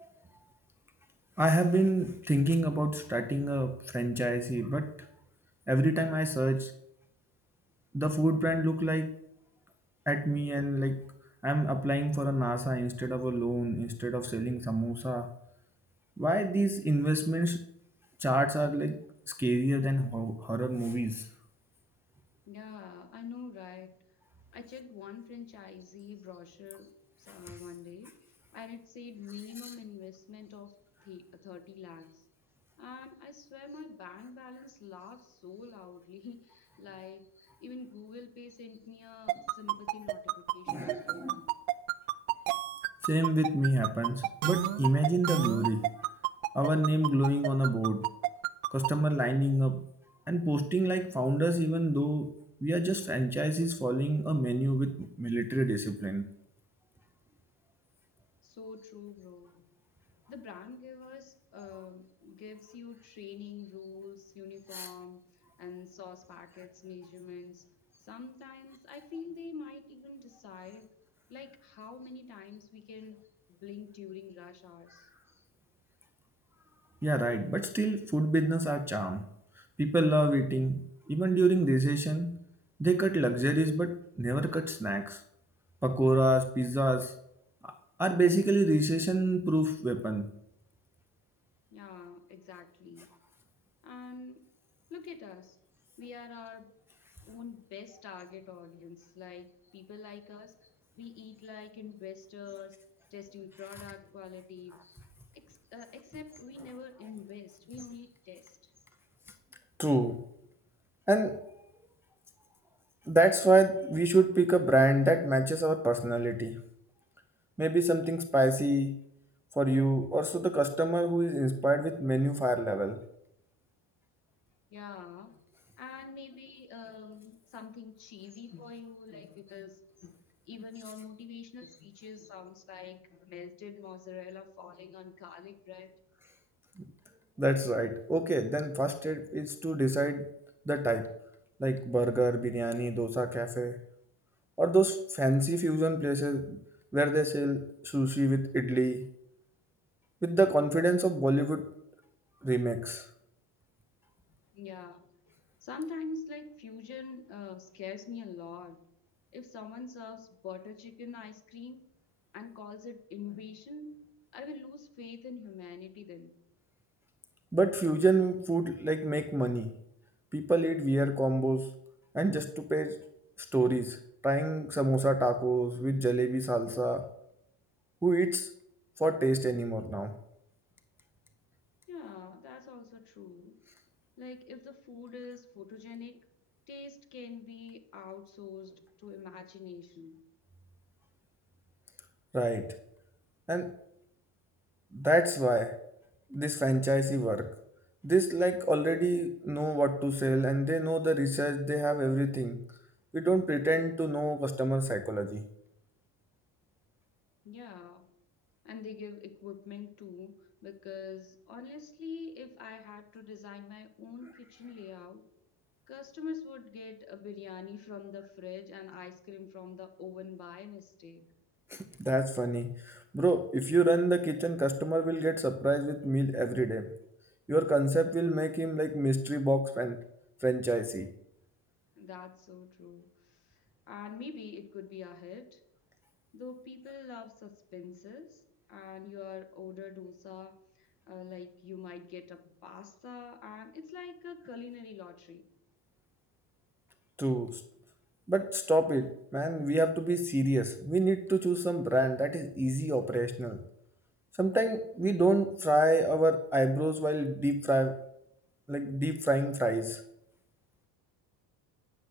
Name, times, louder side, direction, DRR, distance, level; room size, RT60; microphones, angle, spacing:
voice 1, 1.4-4.9 5.7-6.7 7.9-9.1 10.1-11.0 11.4-15.3 16.2-17.6 18.2-19.0 19.3-21.3 27.5-27.6 29.6-29.7 40.7-41.4 43.0-45.9 46.5-48.1 48.7-49.8 50.3-52.3 52.6-56.2 64.7-64.9 77.0-79.2 79.8-82.4 82.8-85.2 85.8-87.1 87.6-87.7 88.0-90.3 109.8-110.2 111.1-111.4 113.1-116.6 117.6-119.0 119.5-123.0 136.8-136.9 137.4-140.3 140.7-141.1 141.6-143.8 144.6-146.6 146.9-149.1 150.2-151.7 152.4-153.1 167.5-169.7 170.3-171.7 172.1-173.0 173.5-177.0 178.0-178.5 179.0-180.1 192.3-192.7 193.5-193.7 194.9-195.8 196.3-197.5 198.0-202.6 203.1-205.4 221.7-226.9 227.5-230.0 230.4-231.1 247.2-247.6 248.3-253.6 254.4-257.9 258.7-260.0, right 1 dB, 5° right, 8 dB, 0.4 m, -28 dB
voice 2, 22.5-23.9 24.5-26.9 27.2-28.1 28.5-30.7 31.0-32.2 32.8-37.3 37.6-41.5 58.4-59.7 60.3-65.2 65.6-67.7 68.0-70.9 71.3-73.2 73.5-75.1 91.7-93.1 93.8-94.5 94.9-95.6 96.0-96.7 97.2-100.5 100.9-102.8 103.1-104.8 105.3-108.7 124.7-125.4 125.8-130.2 130.5-136.0 154.5-158.8 159.3-161.9 162.3-164.0 164.3-166.3 181.9-183.6 184.2-186.2 186.7-190.1 207.5-208.1 208.6-210.3 210.6-215.3 215.9-221.3 232.0-233.6 233.9-235.6 236.3-238.4 238.7-245.4, left 6 dB, 60° left, 8 dB, 1.8 m, -46 dB
video game sounds zacka retro, 39.3-48.9, right 19 dB, 90° right, 0.8 m, -30 dB
9.9 x 6.6 x 7.9 m, 0.77 s
cardioid pair, 160°, 46 cm